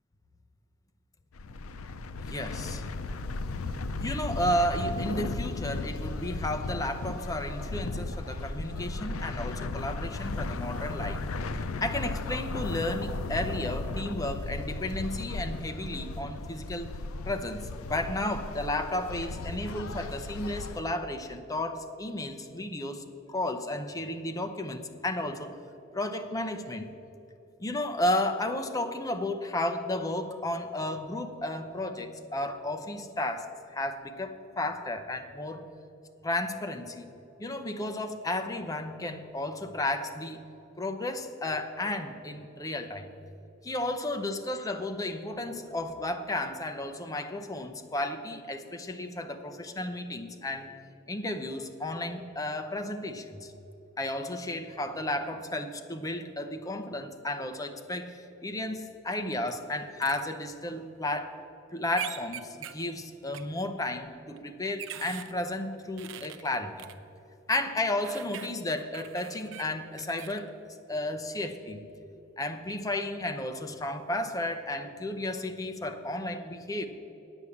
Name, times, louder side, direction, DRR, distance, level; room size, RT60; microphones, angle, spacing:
sound 1, 1.3-20.8, left 3 dB, 80° left, 0.5 m, -35 dB
voice 1, 2.2-2.8 4.0-11.3 11.8-17.0 17.2-25.5 25.9-27.0 27.6-35.6 36.2-37.1 37.4-40.4 40.8-43.1 43.6-50.7 51.1-53.5 54.0-61.3 61.7-66.8 67.5-70.5 70.9-71.9 72.4-76.9, left 1 dB, 15° left, 6 dB, 0.7 m, -33 dB
sound 2, 59.1-59.5 60.0-60.2 61.9-62.8 63.3-63.4 64.4-65.3 66.0-66.9 68.0-70.4, right 9 dB, 65° right, 0.6 m, -42 dB
9.6 x 8.0 x 7.2 m, 2.9 s
head